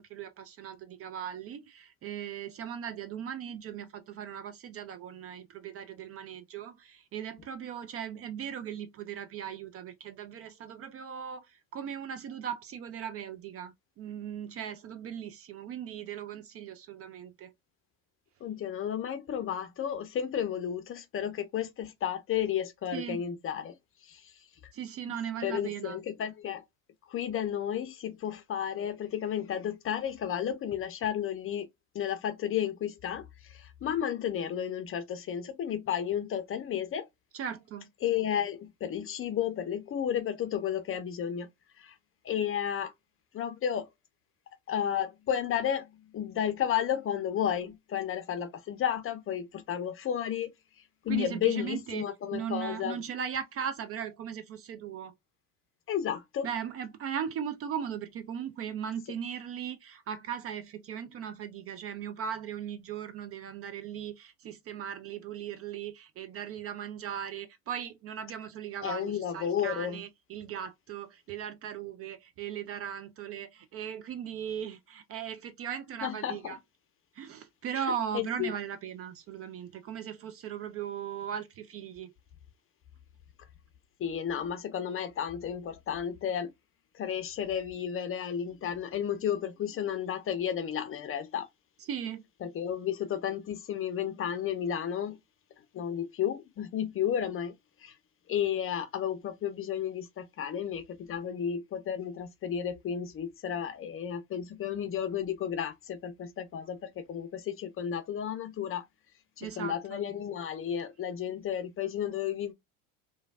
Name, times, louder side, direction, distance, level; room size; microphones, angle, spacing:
voice 1, 0.0-17.5 22.9-23.2 24.7-26.0 37.3-37.9 51.1-52.0 52.3-55.1 56.4-76.6 77.1-82.1 91.8-92.2 109.4-110.0, right 8 dB, 35° right, 0.4 m, -38 dB
voice 2, 18.4-23.8 24.0-24.3 25.4-26.6 27.1-31.7 31.9-37.1 38.0-41.5 41.8-41.9 42.2-42.9 43.3-43.9 44.7-50.5 51.0-53.0 55.9-56.5 68.8-70.0 76.0-76.5 78.1-78.5 84.0-86.5 86.9-91.5 92.4-95.2 95.7-97.5 97.8-97.9 98.3-108.8 109.4-112.5, left 9 dB, 30° left, 0.6 m, -32 dB
3.1 x 2.3 x 2.3 m
hypercardioid pair, 75°, 42 cm